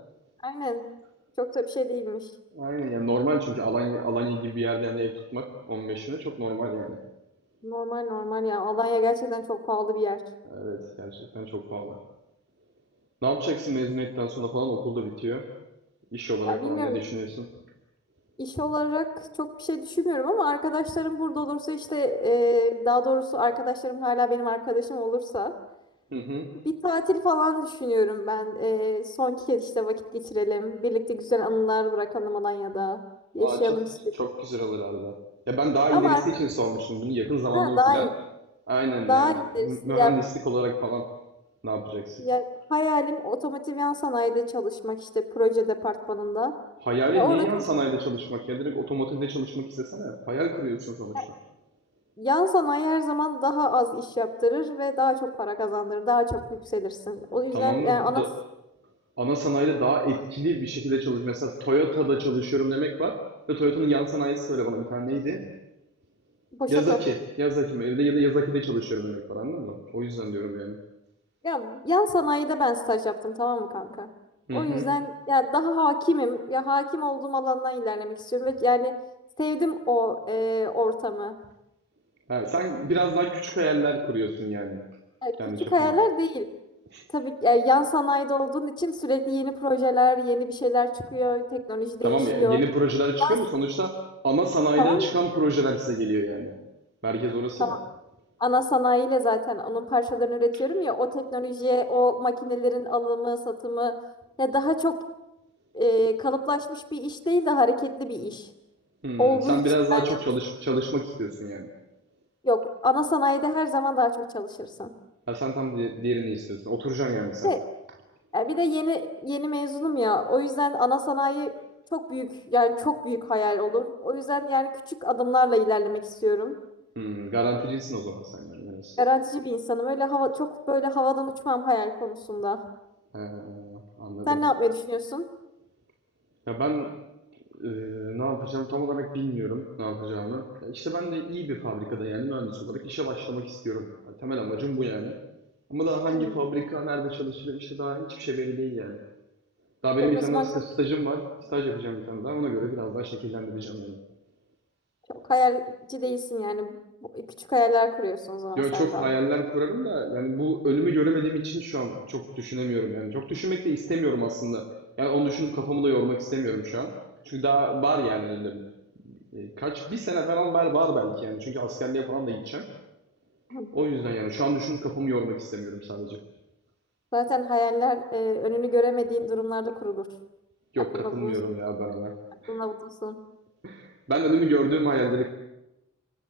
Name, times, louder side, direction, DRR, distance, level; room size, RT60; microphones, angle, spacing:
voice 1, 0.4-0.8 1.4-2.2 7.6-10.2 16.5-17.0 18.4-19.1 19.4-25.5 26.6-33.0 33.3-33.9 35.9-36.2 37.5-38.1 39.1-40.1 42.2-42.4 42.7-46.5 47.1-47.6 51.1-51.2 52.2-58.2 66.5-67.0 71.4-74.1 74.5-78.9 79.4-81.3 85.2-85.3 85.7-86.5 87.1-92.6 93.2-93.4 94.8-95.1 97.6-97.8 98.4-103.9 104.4-104.9 105.7-108.5 109.2-109.6 109.9-110.2 112.4-114.9 117.4-117.6 118.3-121.5 121.9-124.7 125.0-126.5 129.0-132.6 134.3-135.2 146.1-146.5 150.0-150.5 155.3-155.6 155.9-156.8 157.1-159.1 173.5-173.7 177.1-180.1 180.9-181.4 182.5-183.2, left 2 dB, 20° left, 10 dB, 2.5 m, -25 dB
voice 2, 2.5-7.0 10.5-12.0 13.2-15.5 16.1-17.5 26.1-26.5 33.4-33.8 34.1-35.1 35.5-38.1 38.7-41.1 41.6-42.2 46.8-51.4 57.5-58.3 59.2-63.2 63.5-65.5 66.7-70.8 74.5-74.9 82.3-84.8 85.4-85.9 86.9-87.0 92.0-96.6 97.0-97.8 109.0-111.7 115.3-117.5 127.0-129.0 133.1-134.4 136.5-136.9 137.6-145.2 145.7-149.0 149.8-154.0 158.6-164.7 165.0-167.0 167.2-168.6 169.0-172.7 173.7-176.2 180.7-182.2 182.4-182.6 183.6-185.2, right 2 dB, 50° right, 2 dB, 2.6 m, -27 dB
28.5 x 24.0 x 8.1 m, 0.89 s
head